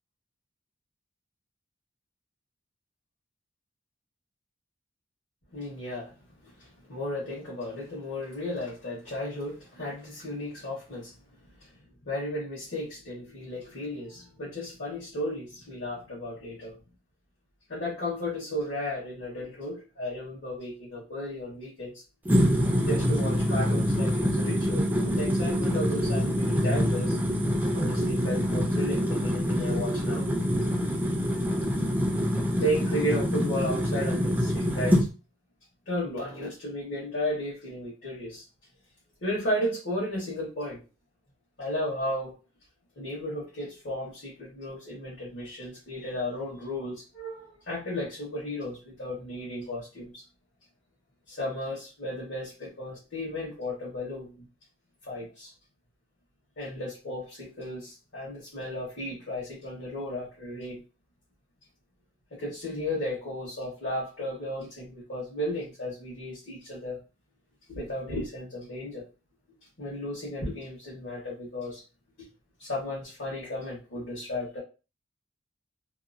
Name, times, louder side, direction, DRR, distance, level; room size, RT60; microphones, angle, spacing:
voice 1, 5.5-6.1 6.4-11.1 11.6-11.7 12.1-16.8 17.7-22.0 22.8-27.2 27.7-30.3 32.6-35.0 35.8-38.4 39.2-40.8 41.6-42.3 43.0-50.2 51.3-54.5 55.0-55.5 56.6-60.8 62.3-67.0 67.7-69.0 69.8-71.8 72.6-74.6, left 1 dB, 75° left, -8 dB, 1.3 m, -34 dB
sound 1, 22.3-35.1, equal, 10° right, 0.4 m, -25 dB
2.8 x 2.4 x 2.5 m, 0.31 s
head